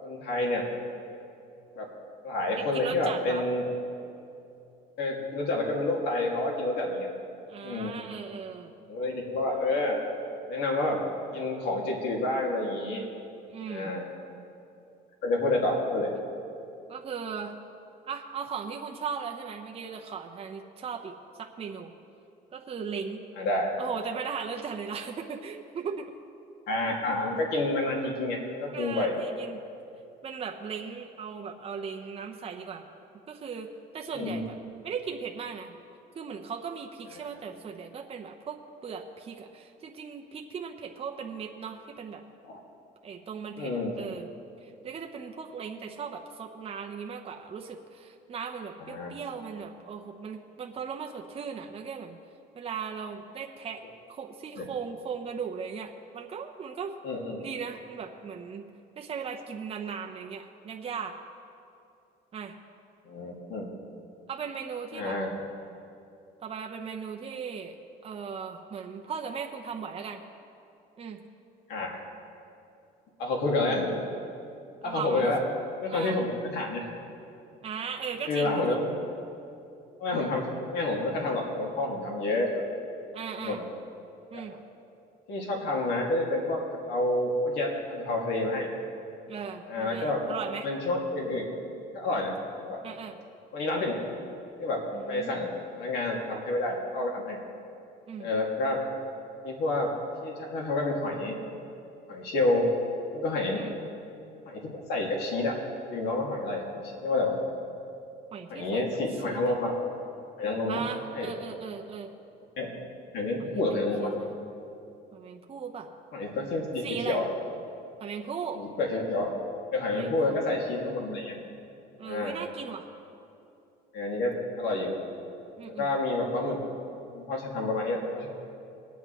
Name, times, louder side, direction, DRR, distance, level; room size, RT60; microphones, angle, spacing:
voice 1, 0.0-0.7 1.7-1.9 2.2-3.7 5.0-7.1 7.6-8.0 8.9-10.0 10.5-11.0 11.3-13.0 13.7-14.1 15.2-16.1 23.4-23.7 26.7-29.2 34.1-34.4 42.4-42.6 43.6-43.9 48.9-49.1 54.6-54.7 57.0-57.4 63.1-63.7 64.9-65.3 71.7-72.0 73.2-73.9 74.8-75.4 75.8-76.9 78.3-78.9 80.0-82.5 83.3-83.6 84.3-84.5 85.3-86.6 86.9-88.7 89.7-90.2 90.6-91.5 91.9-92.3 92.6-92.8 93.5-94.0 94.6-97.4 98.2-98.8 99.4-99.9 100.2-101.4 102.1-102.7 103.1-103.6 104.5-105.6 105.9-107.3 108.5-109.8 110.4-110.8 111.1-111.3 112.6-112.7 113.1-114.1 116.1-117.3 118.5-119.3 119.7-121.3 122.0-122.3 123.9-125.0 125.7-126.6 127.1-128.3, left 2 dB, 75° left, -1 dB, 2.3 m, -29 dB
voice 2, 2.6-3.5 7.5-8.7 13.5-13.9 16.9-17.5 18.1-21.9 22.5-23.2 23.8-26.1 28.7-29.6 30.2-32.8 33.3-34.6 34.8-35.8 36.1-42.2 43.0-44.3 44.6-52.2 52.5-53.8 54.1-56.9 57.4-58.7 59.0-61.1 62.3-62.5 64.3-65.2 66.4-67.7 68.0-70.2 71.0-71.2 74.8-75.3 75.9-76.2 77.6-78.8 83.1-83.6 84.3-84.5 89.3-90.7 92.8-93.2 94.9-95.5 98.1-98.3 103.5-103.8 108.3-108.8 109.1-109.6 110.7-112.1 113.4-113.6 114.0-114.3 115.1-115.9 116.8-117.2 118.0-118.6 119.9-120.4 122.0-122.9 125.6-125.9, right 6 dB, 35° right, 2 dB, 0.8 m, -38 dB
22.0 x 9.5 x 3.1 m, 2.7 s
cardioid pair, 110°, 17 cm